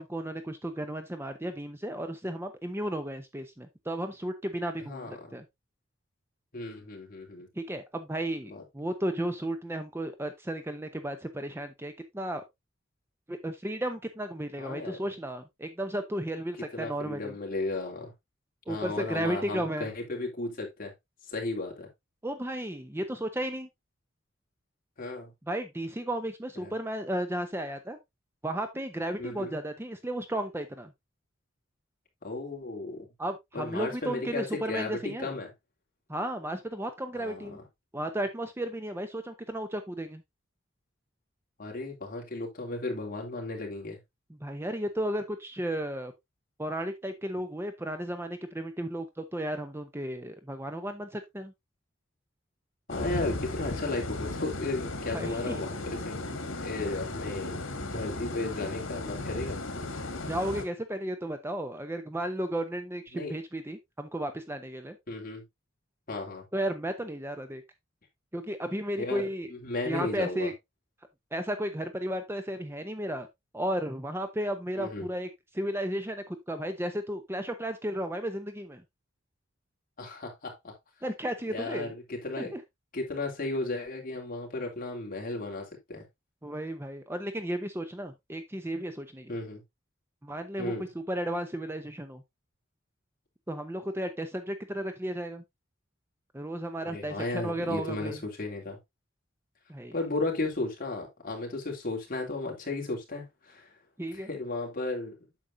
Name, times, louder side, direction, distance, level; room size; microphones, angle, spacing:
voice 1, 0.0-5.4 7.6-12.4 13.3-17.3 18.7-19.9 22.2-23.7 25.5-28.0 28.4-30.9 33.2-35.3 36.1-37.6 37.9-40.2 44.4-46.1 46.6-51.5 55.1-55.6 60.3-65.0 66.5-67.6 68.3-69.5 69.9-70.5 71.3-73.3 73.5-78.8 81.0-81.9 82.4-82.6 86.4-89.4 90.2-90.7 91.1-92.2 93.5-95.4 96.3-98.2 99.7-99.9 104.0-104.3, right 1 dB, 10° right, 0.7 m, -34 dB
voice 2, 4.8-5.4 6.5-7.5 8.5-8.6 14.6-15.0 16.7-18.1 18.7-20.9 21.2-21.9 25.0-25.3 26.6-26.7 29.2-29.6 32.2-33.1 33.5-35.5 37.1-37.6 41.6-44.0 52.9-56.3 56.6-59.6 63.1-63.3 65.1-65.4 66.1-66.4 69.0-69.2 69.5-70.5 74.8-75.1 80.0-80.7 81.5-82.5 82.9-86.1 89.3-89.6 90.6-90.8 96.8-98.8 99.9-103.7 104.1-105.1, left 2 dB, 45° left, 3.0 m, -35 dB
sound 1, 52.9-60.6, left 2 dB, 85° left, 1.8 m, -36 dB
8.8 x 7.0 x 2.7 m
head